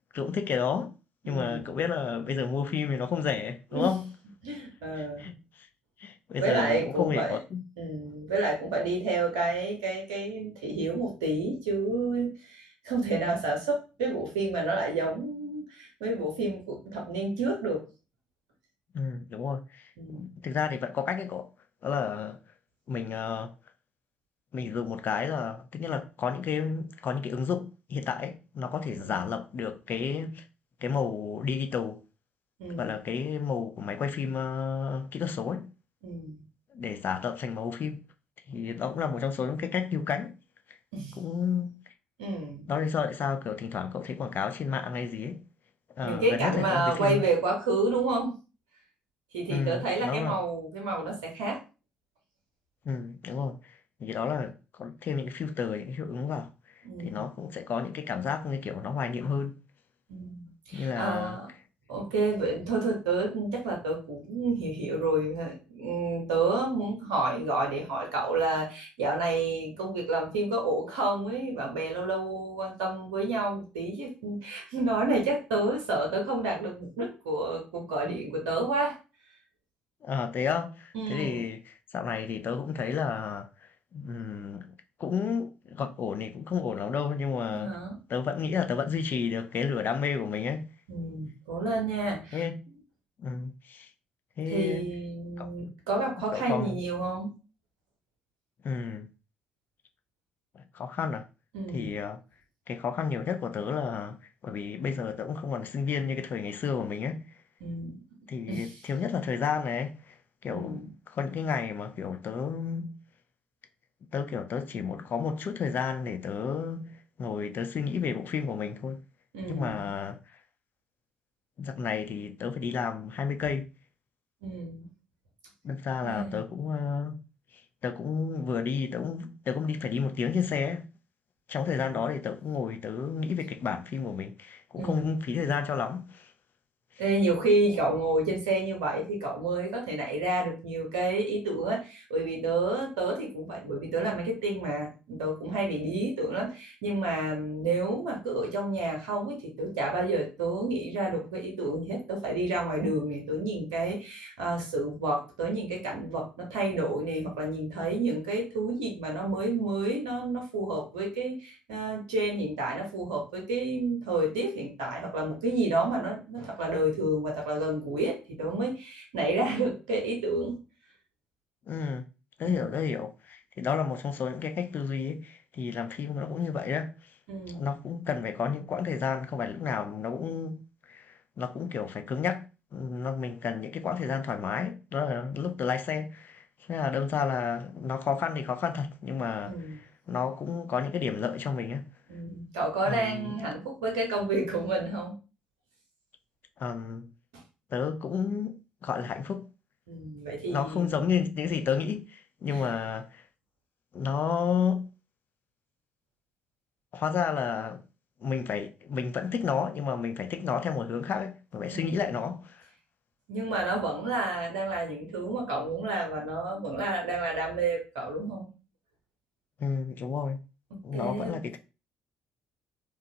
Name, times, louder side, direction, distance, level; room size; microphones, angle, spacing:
voice 1, 0.1-0.9 1.3-4.1 4.9-5.7 6.0-7.6 18.9-21.5 21.8-22.4 22.9-23.5 24.5-30.5 30.8-32.0 32.7-35.7 36.7-38.0 38.5-40.3 40.7-40.8 41.2-41.8 42.7-45.4 46.0-47.2 49.5-50.4 52.8-56.5 57.0-59.6 60.7-61.4 80.0-84.7 85.0-87.8 88.1-90.7 92.3-92.6 93.2-93.9 94.4-94.9 95.4-95.7 96.2-96.8 98.6-99.1 100.5-101.3 101.7-102.2 102.7-104.2 104.4-107.3 108.3-110.2 110.4-113.0 114.1-119.0 119.5-120.2 121.6-123.7 125.6-127.2 127.5-130.8 131.5-136.3 171.7-172.1 172.4-177.1 177.5-180.6 180.9-182.5 182.7-191.9 192.8-193.5 196.6-197.1 197.7-198.6 198.8-199.4 200.5-203.3 203.9-204.9 206.9-207.8 208.2-212.7 219.6-220.4 220.7-221.6, left 6 dB, 50° left, 0.4 m, -31 dB
voice 2, 1.2-1.6 3.7-3.9 4.4-5.3 6.4-7.4 7.8-17.8 20.0-20.3 29.0-29.2 32.6-33.0 36.0-36.4 40.9-41.2 42.2-42.7 46.0-48.4 49.3-51.6 56.8-57.3 60.1-61.5 61.9-79.0 80.9-81.4 87.5-87.9 90.9-92.4 94.5-97.3 101.5-101.9 107.6-108.0 108.5-108.8 110.5-110.9 119.3-119.9 124.4-124.9 126.0-126.4 131.8-132.1 134.8-135.1 137.0-170.6 172.4-172.8 177.3-177.7 189.5-189.8 192.1-195.1 199.9-201.0 202.5-202.7 211.7-212.1 213.3-218.5 220.9-221.4, right 2 dB, 80° right, 0.7 m, -30 dB
2.9 x 2.3 x 2.7 m
hypercardioid pair, 50°, 4 cm